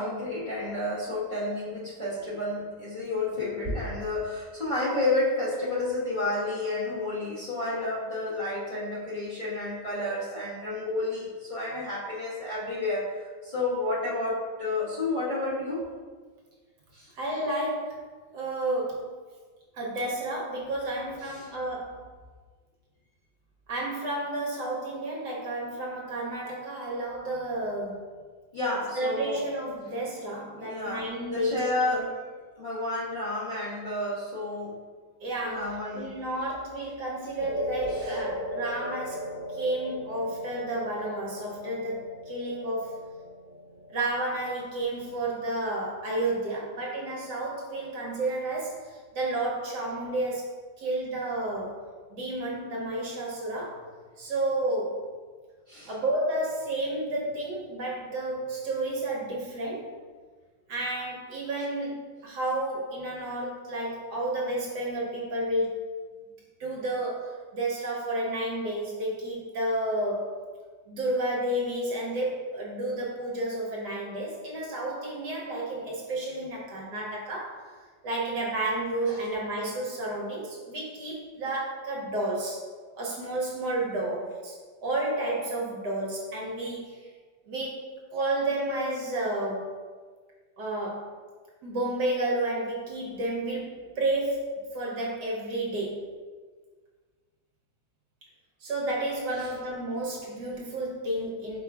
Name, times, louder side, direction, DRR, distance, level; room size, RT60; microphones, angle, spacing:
voice 1, 0.0-15.9 16.9-17.1 21.3-21.5 28.5-29.4 30.6-32.0 32.5-34.8 35.4-36.1 37.9-38.2 55.7-55.9 99.3-99.5, left 2 dB, 30° left, -11 dB, 1.4 m, -31 dB
voice 2, 17.1-18.0 18.3-19.2 19.7-22.0 23.7-28.1 28.9-31.6 31.9-32.1 35.2-43.0 43.9-51.8 52.1-53.8 54.2-55.1 55.9-59.9 60.7-65.9 66.6-70.4 70.9-77.7 78.0-82.6 83.0-84.6 84.8-87.0 87.5-89.7 90.6-91.1 91.6-96.1 98.6-101.6, right 1 dB, 70° right, -4 dB, 1.4 m, -31 dB
sound 1, 37.4-45.9, equal, 65° left, 1.4 m, -37 dB
4.8 x 4.2 x 2.4 m, 1.5 s
omnidirectional pair, 2.0 m